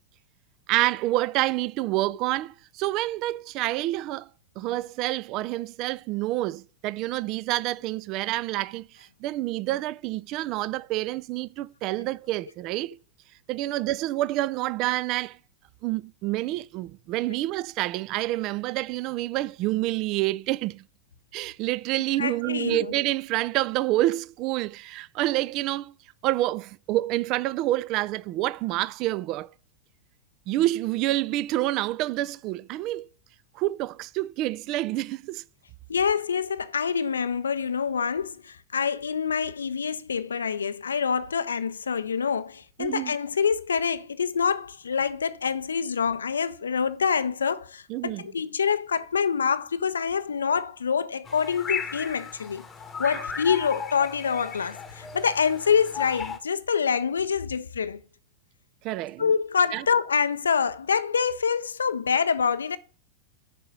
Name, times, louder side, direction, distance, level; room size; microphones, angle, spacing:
voice 1, 0.7-4.3 4.6-13.0 13.5-15.4 15.8-20.8 21.3-25.9 26.2-29.5 30.5-33.1 33.6-35.4 42.8-43.1 47.9-48.2 53.1-53.2 58.8-59.3 59.7-59.8, right 16 dB, 40° right, 0.3 m, -28 dB
voice 2, 22.2-22.9 35.9-52.6 53.0-58.0 59.2-62.8, left 6 dB, 70° left, 0.4 m, -26 dB
sound 1, 51.2-56.4, left 6 dB, 20° left, 1.0 m, -35 dB
6.7 x 4.9 x 6.8 m
figure-of-eight pair, 90°, 0 cm